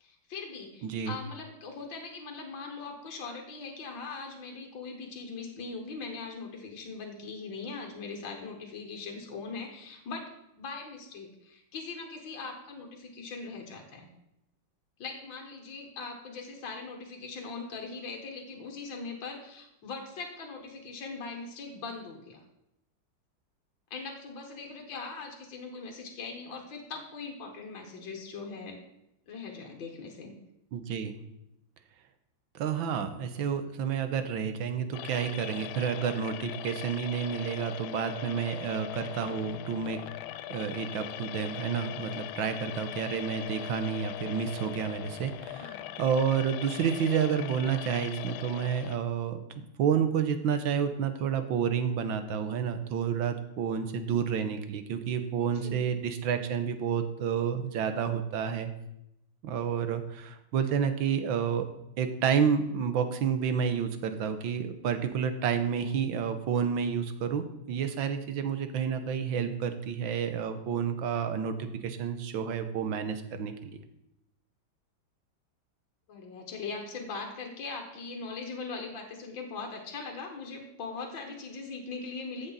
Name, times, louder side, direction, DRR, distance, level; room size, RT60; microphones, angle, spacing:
voice 1, 0.0-10.3 10.6-14.1 15.0-22.4 23.9-28.8 29.3-30.3 45.5-45.9 55.5-55.8 76.1-82.5, left 4 dB, 70° left, 2 dB, 2.1 m, -40 dB
voice 2, 0.8-1.2 30.7-31.2 32.6-40.0 40.5-58.7 59.4-61.7 62.0-73.7, right 7 dB, 75° right, 9 dB, 1.7 m, -30 dB
sound 1, 34.9-49.0, left 14 dB, 90° left, 1.4 m, -40 dB
14.0 x 7.9 x 4.1 m, 0.85 s
omnidirectional pair, 2.2 m